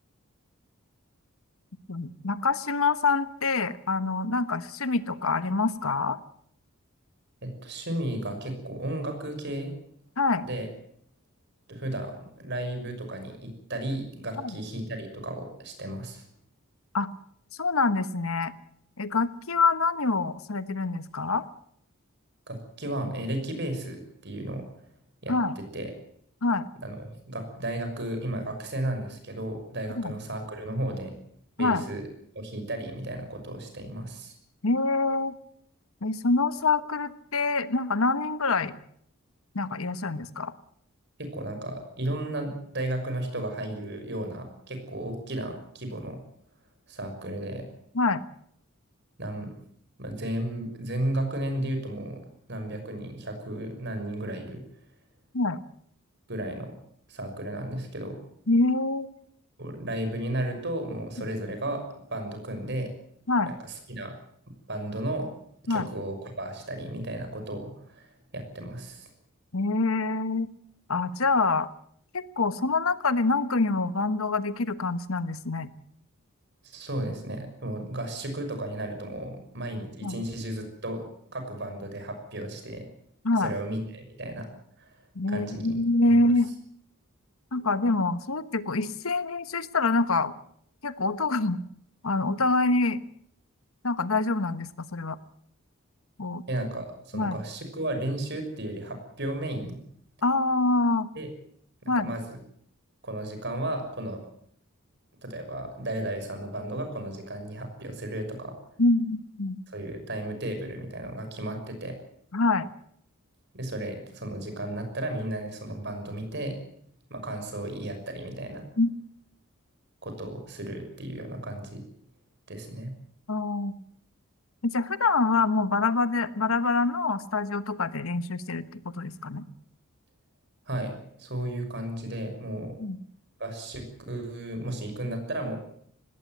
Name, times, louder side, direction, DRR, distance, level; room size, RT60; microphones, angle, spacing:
voice 1, 1.9-6.2 10.2-10.4 16.9-17.1 17.6-18.5 19.0-21.4 25.3-25.5 26.4-26.7 30.0-30.1 31.6-31.8 34.6-35.3 36.0-38.8 39.5-40.5 47.9-48.2 55.3-55.6 58.5-59.1 61.2-61.3 63.3-63.5 65.7-65.9 69.5-70.5 70.9-71.7 72.1-75.7 80.0-80.2 83.2-83.5 85.1-86.5 87.5-90.3 90.8-91.6 92.0-93.0 93.8-95.2 96.2-96.4 97.1-97.4 100.2-101.1 101.9-102.1 108.8-109.6 112.3-112.7 118.8-118.9 123.3-123.7 124.6-129.4 132.8-133.0, left 3 dB, 80° left, 13 dB, 1.3 m, -25 dB
voice 2, 7.4-9.7 10.4-10.7 11.7-16.3 22.5-24.6 25.2-25.9 26.8-31.1 31.6-32.1 32.3-34.3 41.2-46.2 46.9-47.7 49.2-49.6 50.0-52.2 52.5-54.6 56.3-56.7 57.1-58.1 59.6-61.8 62.1-62.9 63.5-64.1 64.7-65.3 65.6-69.1 76.6-81.0 81.3-82.9 83.3-84.5 84.8-84.9 85.3-85.8 86.1-86.2 96.5-99.8 101.1-101.3 101.8-102.2 103.0-104.2 105.2-108.5 109.7-111.9 113.5-116.5 117.1-118.6 120.0-121.8 122.5-122.9 130.6-132.7 133.4-135.6, right 1 dB, 55° right, 6 dB, 6.3 m, -34 dB
20.0 x 17.0 x 9.2 m, 0.65 s
head